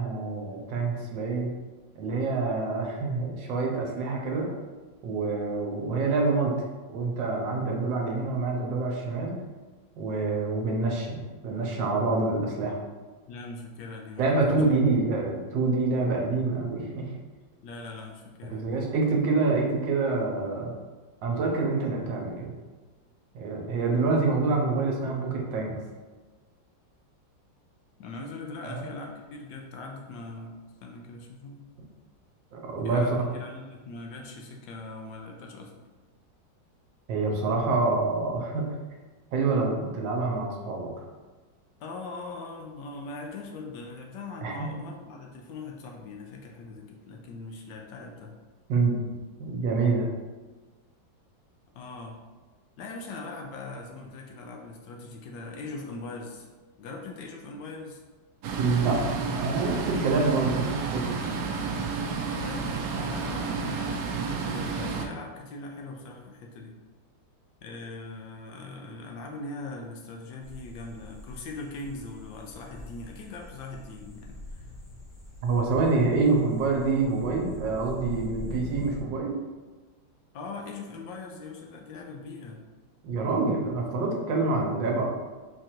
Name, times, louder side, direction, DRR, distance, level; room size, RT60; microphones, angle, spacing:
voice 1, 0.0-1.5 1.9-4.5 5.0-6.5 6.9-9.4 10.0-12.8 14.2-17.1 18.5-20.7 21.2-22.5 23.3-25.8 28.6-28.8 31.8-31.9 32.5-33.3 37.1-38.7 39.3-41.0 44.4-44.7 48.7-50.1 58.6-61.3 75.4-79.3 83.0-85.1, right 3 dB, 75° right, 0 dB, 1.4 m, -26 dB
voice 2, 13.3-14.8 17.6-18.8 28.0-31.6 32.8-35.7 41.8-48.4 51.7-52.2 52.8-56.5 56.8-58.0 62.4-63.9 64.4-66.7 67.6-74.7 80.3-82.6 84.4-84.7, left 3 dB, 75° left, 1 dB, 1.2 m, -41 dB
sound 1, 58.4-65.1, right 4 dB, 90° right, 0.7 m, -31 dB
sound 2, 70.4-79.0, left 1 dB, 40° left, 0.9 m, -43 dB
4.6 x 2.5 x 4.3 m, 1.3 s
omnidirectional pair, 2.1 m